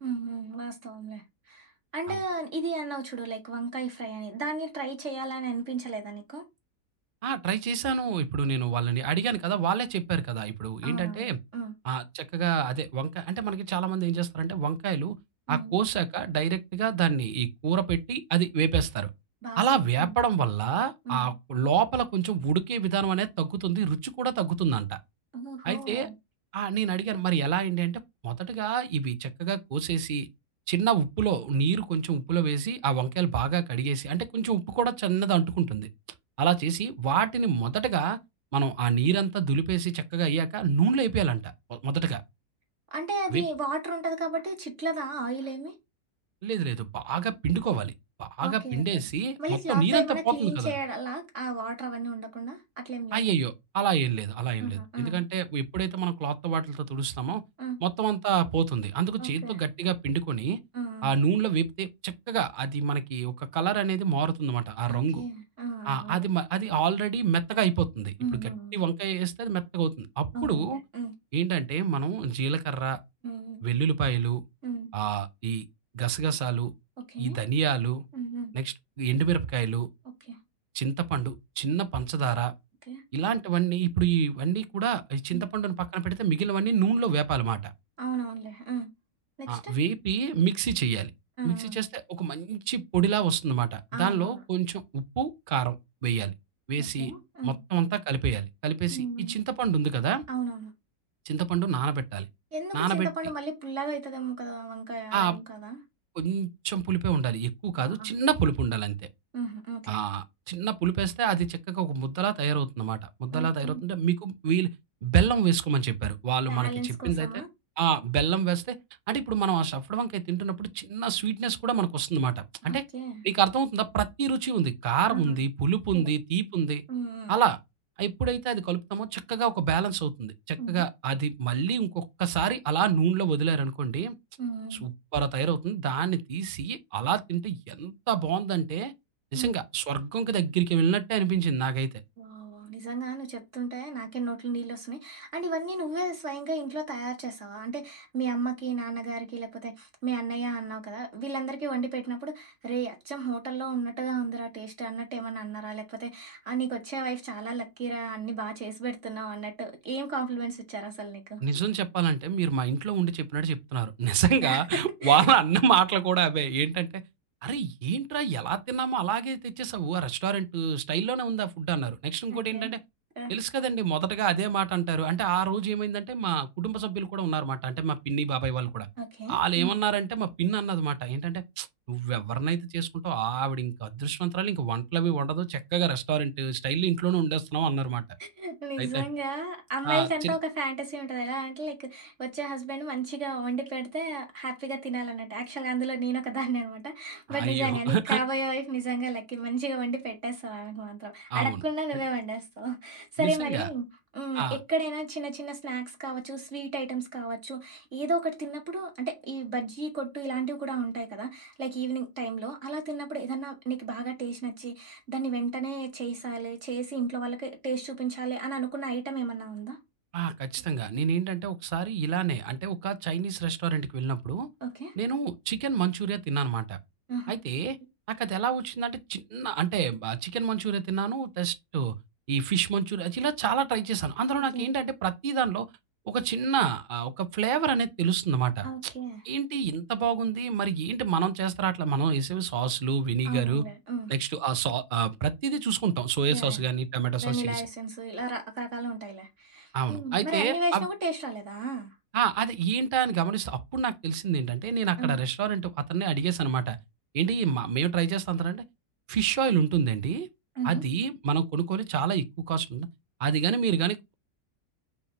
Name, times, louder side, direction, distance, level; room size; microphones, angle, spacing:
voice 1, 0.0-1.2 1.5-6.4 10.8-11.7 15.5-15.8 19.4-20.1 21.1-21.3 25.3-26.1 42.9-45.7 48.4-49.0 49.4-53.2 54.6-55.2 57.6-57.8 59.2-59.6 60.7-61.1 64.9-66.2 68.2-68.8 70.3-70.7 70.9-71.1 73.2-73.6 74.6-74.9 77.1-77.4 78.1-78.5 80.3-80.4 82.9-83.0 85.3-85.4 88.0-88.9 89.4-89.7 91.4-91.8 93.9-94.4 96.8-97.6 97.9-98.0 98.9-99.4 100.3-100.7 102.5-105.8 107.7-108.1 109.3-110.0 113.3-113.8 116.5-117.5 122.7-123.2 125.1-125.4 125.9-126.1 126.9-127.4 130.6-130.8 134.4-134.8 139.3-139.5 142.2-161.4 164.3-164.6 165.0-165.3 172.3-172.7 173.2-173.4 179.0-179.8 188.2-203.9 204.1-219.8 224.6-224.9 227.1-227.4 234.4-234.7 238.6-239.2 243.2-244.1 246.3-246.6 247.2-251.9 255.0-255.2 260.6-260.8, right 4 dB, 45° right, 1.3 m, -33 dB
voice 2, 7.2-11.4 11.8-15.2 15.5-19.1 19.6-25.0 25.6-26.1 26.5-30.3 30.7-35.9 36.4-38.2 38.5-42.2 43.3-43.4 46.4-47.9 48.2-50.7 53.1-57.4 57.8-60.6 61.0-65.2 65.8-68.4 68.7-70.8 71.3-73.0 73.6-74.4 74.9-75.6 75.9-76.7 77.2-78.0 78.5-79.9 80.7-82.5 83.1-87.7 89.5-91.1 91.4-95.8 96.0-96.3 96.7-97.1 97.4-100.2 101.3-102.3 102.7-103.1 105.1-105.4 106.2-109.0 109.9-114.7 115.0-117.3 117.8-118.8 119.1-122.8 123.2-126.8 127.3-127.6 128.0-134.1 134.7-138.9 139.3-141.9 161.4-167.0 167.4-172.8 173.3-178.9 179.3-188.1 188.8-189.0 189.8-190.3 197.3-198.2 201.3-201.6 203.2-203.7 204.3-204.6 220.1-224.5 225.0-226.8 227.3-227.8 228.1-231.9 232.3-235.7 236.1-238.9 239.2-243.6 244.1-247.6 249.7-250.9 252.1-256.8 257.1-258.6 259.1-260.3 260.6-262.9 263.2-264.1, right 8 dB, 75° right, 0.4 m, -27 dB
5.3 x 4.7 x 5.9 m
omnidirectional pair, 1.9 m